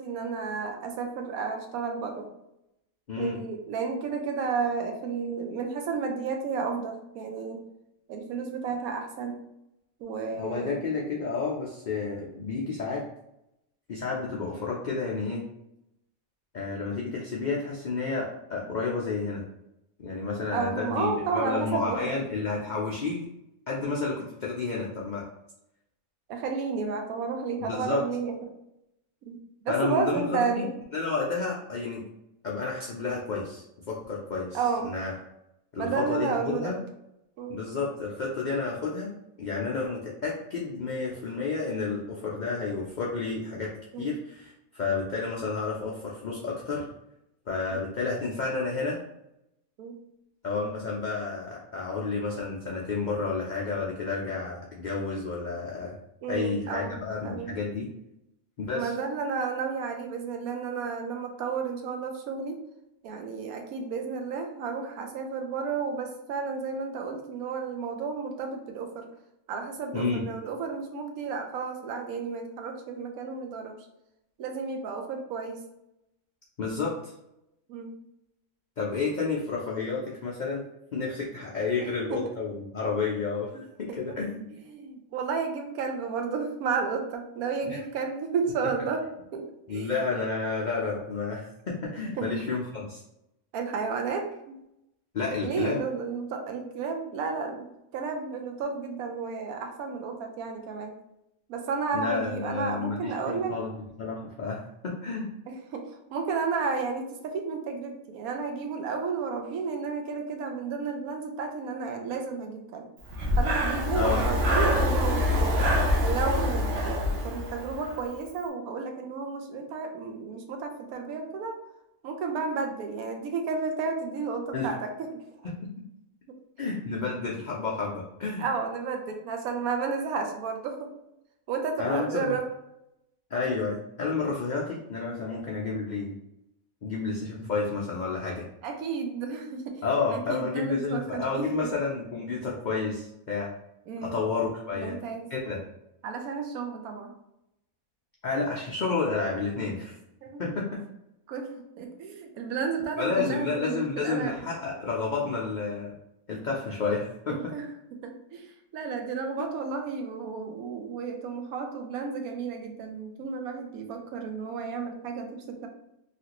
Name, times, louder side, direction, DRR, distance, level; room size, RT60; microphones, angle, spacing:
voice 1, 0.0-2.3 3.2-7.6 8.1-9.4 10.0-10.8 20.5-22.2 26.3-28.4 29.3-29.4 29.6-30.7 34.5-34.9 35.8-36.7 37.4-37.6 43.9-44.1 49.8-50.0 56.2-57.0 57.2-57.6 58.7-62.6 63.0-69.0 69.5-73.8 74.4-75.6 77.7-77.9 82.1-82.3 84.7-89.1 89.3-90.0 92.2-92.3 93.5-94.6 95.4-97.6 97.9-101.0 101.5-103.6 105.5-112.9 113.4-115.6 116.0-121.6 122.0-125.2 126.3-126.4 128.4-130.9 131.5-132.4 138.6-139.8 140.1-141.7 143.9-144.2 144.7-145.3 146.0-147.1 150.2-150.4 151.3-154.4 157.3-157.7 157.9-158.5 158.7-165.7, right 5 dB, 90° right, 4 dB, 1.1 m, -32 dB
voice 2, 10.4-13.1 13.9-15.4 16.5-19.4 20.0-23.2 23.7-25.2 27.6-28.0 29.7-30.7 30.9-32.0 32.4-35.1 35.7-36.8 37.5-39.1 39.4-46.9 47.5-49.0 50.4-56.0 56.3-57.9 58.6-58.9 69.9-70.3 76.6-77.1 78.8-80.6 80.9-84.4 87.6-87.8 89.7-93.0 95.1-95.8 101.9-105.3 113.9-114.2 124.5-124.7 126.6-128.4 131.8-132.3 133.3-136.1 136.8-138.4 139.8-143.5 144.0-145.0 145.3-145.6 148.2-150.0 150.4-150.8 153.0-156.0 156.3-157.4 159.4-159.5, left 4 dB, 70° left, -4 dB, 0.4 m, -30 dB
Breathing, 113.1-118.0, left 1 dB, 60° right, 0.8 m, -25 dB
3.2 x 2.5 x 2.9 m, 0.85 s
omnidirectional pair, 1.5 m